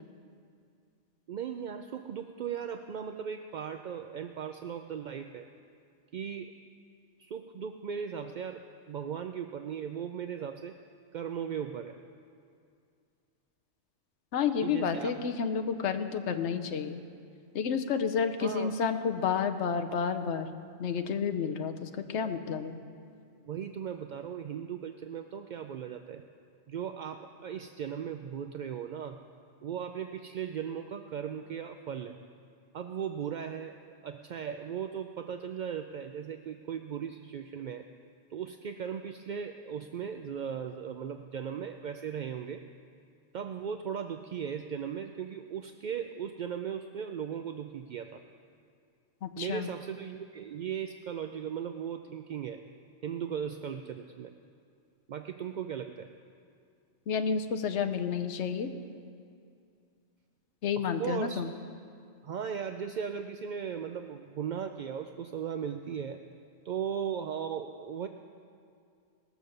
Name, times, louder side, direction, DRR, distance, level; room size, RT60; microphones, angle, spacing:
voice 1, 1.3-5.5 6.1-6.5 7.2-10.7 11.1-12.0 14.6-15.1 18.4-18.7 23.5-26.2 26.7-29.2 29.6-32.2 32.7-33.7 34.0-37.9 38.3-42.6 43.3-48.2 49.4-52.6 53.0-54.3 55.1-56.1 61.0-61.4 62.2-66.2 66.6-68.1, right 8 dB, 60° right, 7 dB, 0.5 m, -37 dB
voice 2, 14.3-17.0 17.5-20.5 20.8-22.8 49.2-49.7 57.1-58.7 60.6-61.5, left 6 dB, 70° left, 8 dB, 1.1 m, -30 dB
19.5 x 7.2 x 6.5 m, 2.4 s
omnidirectional pair, 1.3 m